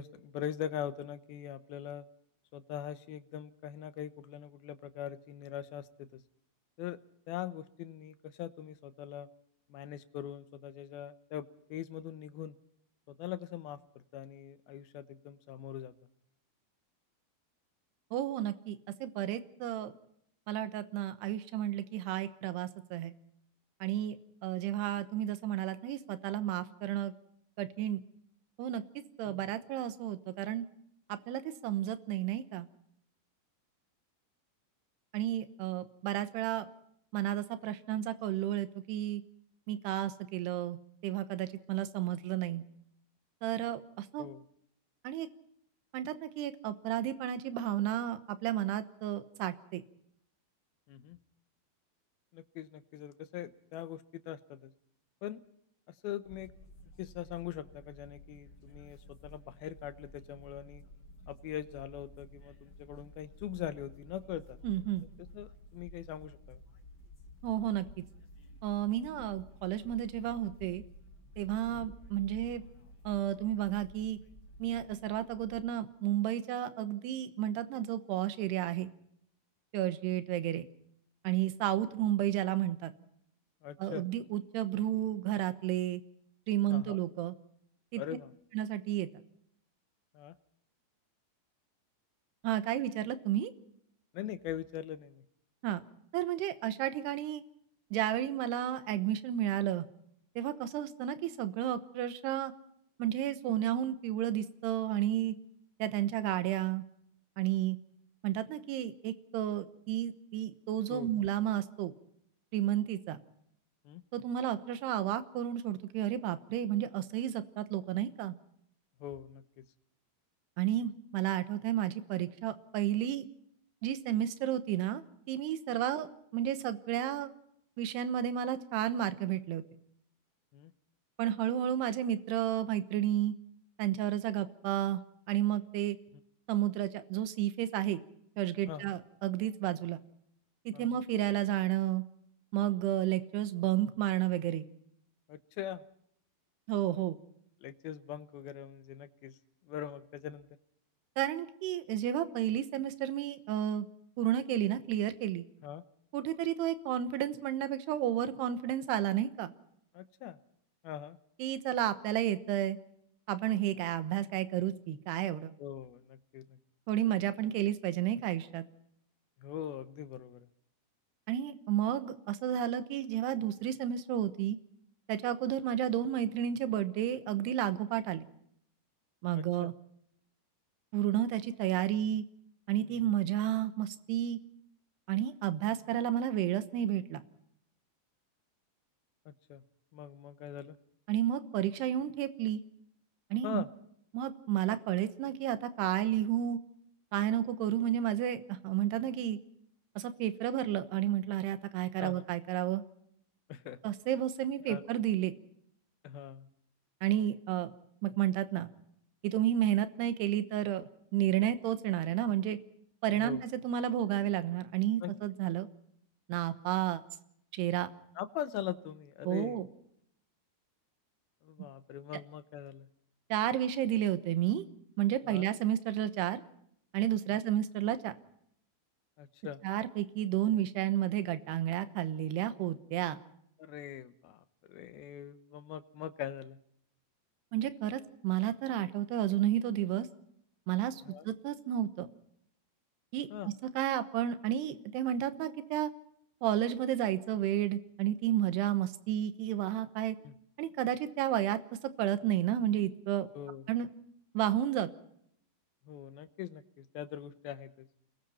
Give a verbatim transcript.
बरेचदा काय होतं ना, की आपल्याला स्वतःशी एकदम काही ना काही, कुठल्या ना कुठल्या प्रकारची निराशा असतेच. तर त्या गोष्टींनी कशा तुम्ही स्वतःला मॅनेज करून स्वतःच्या ज्या त्या फेजमधून निघून स्वतःला कसं माफ करता आणि आयुष्यात एकदम सामोरं जाता? हो, हो, नक्की. असे बरेच अ, मला वाटतात ना, आयुष्य म्हटलं की हा एक प्रवासच आहे. आणि अ, जेव्हा तुम्ही जसं म्हणालात ना, की स्वतःला माफ करणं कठीण. हो, नक्कीच अ, हं. बऱ्याच वेळा असं होतं कारण आपल्याला ते समजत नाही, नाही का? आणि अ, बऱ्याच वेळा मनात असा प्रश्नांचा कल्लोळ येतो, की मी का असं केलं? तेव्हा कदाचित मला समजलं नाही. तर अ, असं हो. आणि एक म्हणतात ना, की एक अपराधीपणाची भावना आपल्या मनात अ, साठते. हं, हं. नक्कीच, नक्कीच. आता कसं आहे त्या गोष्टी तर असतातच. पण असं तुम्ही एक किस्सा सांगू शकता का ज्याने की तुम्ही स्वतःला बाहेर काढलं त्याच्यामुळं आणि अपयश झालं होतं किंवा तुमच्याकडून काही चूक झाली होती नकळता. हं, हं. तर तसं तुम्ही काही सांगू शकता का? हो, हो, नक्कीच. अ, मी ना कॉलेजमध्ये जेव्हा होते, तेव्हा हं, हं. म्हणजे अ, तुम्ही बघा, की मी अ, सर्वात अगोदर ना मुंबईच्या अगदी म्हणतात ना, जो पॉश एरिया आहे, चर्चगेट वगैरे आणि साउथ मुंबई ज्याला म्हणतात. अ, अच्छा. अगदी उच्चभ्रू घरातले हां, श्रीमंत हां. लोकं अरे तिथे वाह! शिक्षणासाठी येतात. हां. हां, काय विचारलात तुम्ही? नाही, नाही. काही विचारलं नाही मी. हां. तर म्हणजे अशा ठिकाणी ज्यावेळी मला ॲडमिशन मिळालं, तेव्हा कसं असतं ना, की सगळं अक्षरशः म्हणजे सोन्याहून पिवळं दिसतं आणि त्या त्यांच्या गाड्या आणि म्हणतात ना, की एक अ, ती ती तो जो हो, हो. मुलामा असतो श्रीमंतीचा, हं. तो तुम्हाला अक्षरशः अवाक करून सोडतो, की अरे बापरे! म्हणजे असंही जगतात लोकं नाही का? हो, नक्कीच. आणि मला आठवतंय माझी परीक्षा पहिली जी सेमिस्टर होती ना, ती मी सर्व म्हणजे सगळ्या विषयांमध्ये मला छान मार्क भेटले होते. हं. पण हळू-हळू माझे मित्र-मैत्रिणी, त्यांच्यावरच्या गप्पा आणि मग ते हं. समुद्राच्या जो सी फेस आहे हां, चर्चगेटच्या हां. अगदीच बाजूला, तिथे हां. मग फिरायला जाणं, मग लेक्चर्स बंक मारणं वगैरे. अच्छा. हो, हो. लेक्चर्स बंक वगैरे म्हणजे नक्कीच. बरं मग त्याच्यानंतर? कारण की जेव्हा पहिली सेमिस्टर मी अ, पूर्ण केली ना, क्लिअर केली, हां. कुठेतरी तो एक कॉन्फिडन्स म्हणण्यापेक्षा ओव्हर कॉन्फिडन्स आला नाही का, अच्छा. हां, हां. की चला आपल्याला येतंय, आपण हे काय अभ्यास काय करूच की, काय एवढं. हो, नक्कीच, नक्कीच. थोडी मजा पण केलीच पाहिजे नाही का आयुष्यात. हो, अगदी बरोबर आहे. आणि मग असं झालं, की जेव्हा दुसरी सेमिस्टर होती, त्याच्या अगोदर माझ्या दोन मैत्रिणींचे बर्थडे अगदी लागोपाठ आले. मग अच्छा. पूर्ण त्याची तयारी आणि ती हं, हं. मजा, मस्ती आणि अभ्यास करायला मला वेळच नाही भेटला. अच्छा. मग मग काय झालं? आणि मग परीक्षा येऊन ठेपली आणि हां. मग मला कळेच ना, की आता काय लिहू, काय नको करू? म्हणजे माझे अ, म्हणतात ना, की असं फेफरं भरलं आणि म्हटलं, "अरे, आता काय हां, करावं, हां. काय करावं?" कसेबसे मी हां, पेपर दिले हां. आणि अ, मग म्हणतात ना, की तुम्ही मेहनत नाही केली तर अ, निर्णय तोच येणार आहे ना, म्हणजे परिणाम हो. त्याचे तुम्हाला भोगावे लागणार आणि तसंच नक्कीच. झालं. नापास, शेरा. नापास झालात तुम्ही? अरे हो. बापरे! मग मग काय झालं? चार विषय दिले होते मी. म्हणजे हां. पहिल्या सेमिस्टरला चार आणि दुसऱ्या हं. सेमिस्टरला चार. अच्छा. चार पैकी दोन विषयांमध्ये गटांगळ्या खाल्लेल्या होत्या. अरे बापरे! मग मग मग काय झालं? म्हणजे खरंच मला तर आठवतोय अजूनही तो दिवस. मला हां. सुचतच नव्हतं, की हां. असं काय आपण आणि ते म्हणतात ना, की त्या कॉलेजमध्ये जायचं वेड आणि ती मजा, मस्ती, की वाह! काय हं. आणि कदाचित त्या वयात तसं कळत नाही ना, म्हणजे इतकं हो. आपण वाहून जातो. हो. नक्कीच, नक्कीच. त्या तर गोष्टी आहेतच.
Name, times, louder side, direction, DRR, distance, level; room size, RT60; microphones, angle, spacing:
voice 1, 0.0-2.0 2.5-6.2 6.8-7.0 7.3-9.3 9.7-12.6 13.1-15.9 29.2-29.5 44.2-44.4 50.9-51.2 52.3-54.7 55.2-55.4 56.0-56.5 57.0-60.8 61.3-64.6 65.3-66.6 71.7-71.9 83.6-84.0 86.7-87.0 88.0-88.3 90.1-90.4 94.1-95.2 110.9-111.1 113.9-114.0 119.0-119.7 125.9-126.0 130.5-130.7 138.7-138.8 140.7-140.9 145.3-145.8 147.6-149.4 149.6-150.5 155.6-155.8 159.9-160.4 160.8-161.2 165.6-166.6 169.4-170.5 179.3-179.7 189.3-189.6 189.9-190.8 193.4-193.7 202.0-202.2 203.5-203.8 204.6-204.8 206.0-206.5 213.2-213.4 215.0-215.1 218.2-219.6 221.4-222.9 225.3-225.5 227.3-227.4 229.2-229.6 233.6-236.6 241.0-241.3 243.3-243.5 250.2-250.4 253.4-253.7 255.9-257.9, left 11 dB, 75° left, 12 dB, 2.6 m, -42 dB
voice 2, 18.1-19.9 20.5-23.1 23.8-24.2 24.4-27.1 27.6-28.0 28.6-28.8 29.2-30.7 31.1-32.7 35.1-36.7 37.1-39.2 39.7-40.8 41.0-42.6 43.4-44.3 45.0-45.3 45.9-49.8 64.6-65.1 67.4-67.9 68.6-70.8 71.4-72.6 73.1-74.2 74.6-78.9 79.7-80.7 81.2-82.9 83.8-86.0 86.5-87.3 87.9-88.0 88.5-89.1 92.4-93.5 95.6-95.8 96.1-97.4 97.9-99.8 100.4-102.5 103.0-105.3 105.8-106.8 107.4-107.8 108.2-111.9 112.5-113.2 114.1-118.4 120.6-123.3 123.8-125.0 125.3-127.3 127.8-129.6 131.2-133.3 133.8-135.0 135.3-136.0 136.5-138.0 138.4-140.0 140.7-142.0 142.5-144.7 146.7-147.2 151.2-153.9 154.2-155.5 156.1-159.5 161.4-162.8 163.3-165.5 166.9-168.7 171.3-174.6 175.1-178.3 179.2-179.7 180.9-182.2 182.7-184.4 185.1-187.2 191.1-192.6 193.3-193.6 194.1-196.6 197.1-199.4 200.0-202.8 203.8-205.3 207.0-207.7 208.0-208.7 209.2-212.6 213.0-213.4 213.6-215.7 216.3-217.0 217.5-217.9 219.3-219.7 223.3-224.6 225.0-226.4 226.9-228.1 229.6-233.2 237.5-240.1 240.7-242.1 243.1-243.3 243.8-245.9 246.4-250.2 250.6-251.6 252.0-253.3 253.7-253.9 254.3-254.9, right 12 dB, 80° right, 11 dB, 3.2 m, -32 dB
sound 1, 56.2-75.6, left 1 dB, 40° left, 1.6 m, -53 dB
29.5 x 21.0 x 4.3 m, 0.72 s
omnidirectional pair, 4.7 m